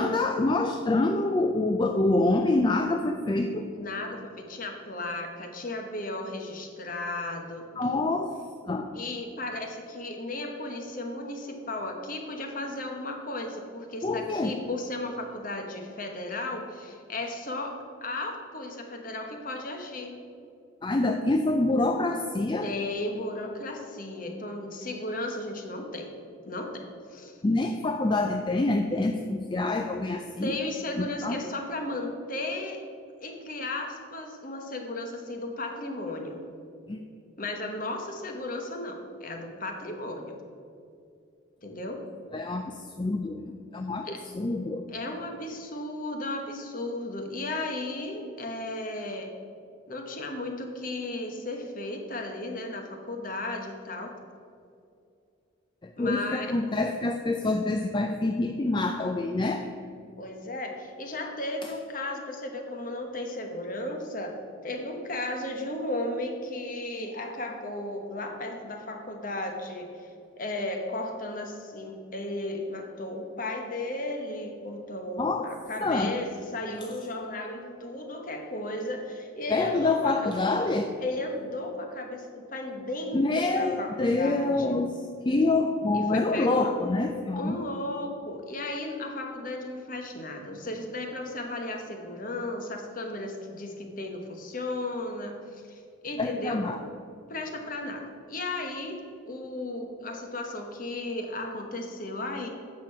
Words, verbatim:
Nada mostrando o, o homem, nada foi feito. Nada foi feito. Tinha placa, tinha B O registrado. Nossa! E parece que nem a polícia municipal aqui podia fazer alguma coisa, porque isso daqui, por ser uma faculdade federal, é só a Polícia Federal que pode agir. Ainda tem essa burocracia? Tem burocracia. Então, segurança a gente não tem. Não tem. Nem faculdade tem, aí tem, policiais, alguém assim. Tem os seguranças que é só para manter, entre aspas, uma segurança assim do patrimônio. Mas a nossa segurança não, é a do patrimônio. Entendeu? É um absurdo. É um absurdo. É, é um absurdo, é um absurdo. E aí, é, não tinha muito o que ser feito ali, né, na faculdade e tal. É por Mas... isso que acontece que as pessoas às vezes vai fingir que mata alguém, né? Pois é. E já teve um caso, para você ver como não tem segurança, teve um caso de um homem que acabou lá perto da faculdade, é, cortando assim, ele matou o pai dele, cortou Nossa. a cabeça, saiu no jornal e tudo que é coisa. E perto da faculdade? Ele andou com a cabeça do pai dentro da faculdade. Meu Deus, que horror. E foi um louco, né? Um louco. E aí a faculdade não faz nada. Ou seja, isso daí é para você avaliar a segurança, as câmeras que diz que tem não funcionam, entendeu? Presta para nada. E aí, o, a situação que aconteceu aí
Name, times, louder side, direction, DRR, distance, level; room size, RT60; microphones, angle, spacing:
voice 1, 0.0-3.7 7.8-8.3 8.7-8.9 14.0-14.5 20.8-22.7 27.4-30.5 31.0-31.4 36.9-37.0 42.3-44.9 55.8-59.6 61.6-61.7 75.2-75.5 75.8-76.2 79.5-80.9 83.1-85.0 85.2-87.6 96.2-96.8, left 2 dB, 25° left, 5 dB, 0.4 m, -26 dB
voice 2, 3.7-8.2 8.9-20.2 22.6-26.1 26.4-27.4 30.4-32.8 33.2-36.4 37.4-40.4 41.6-42.0 44.0-44.3 44.9-49.3 49.9-54.1 56.0-56.6 60.2-64.4 64.6-80.3 81.0-84.8 85.9-86.7 87.4-96.6 97.3-102.5, left 2 dB, 40° left, 3 dB, 1.2 m, -35 dB
9.2 x 6.7 x 5.8 m, 2.4 s
head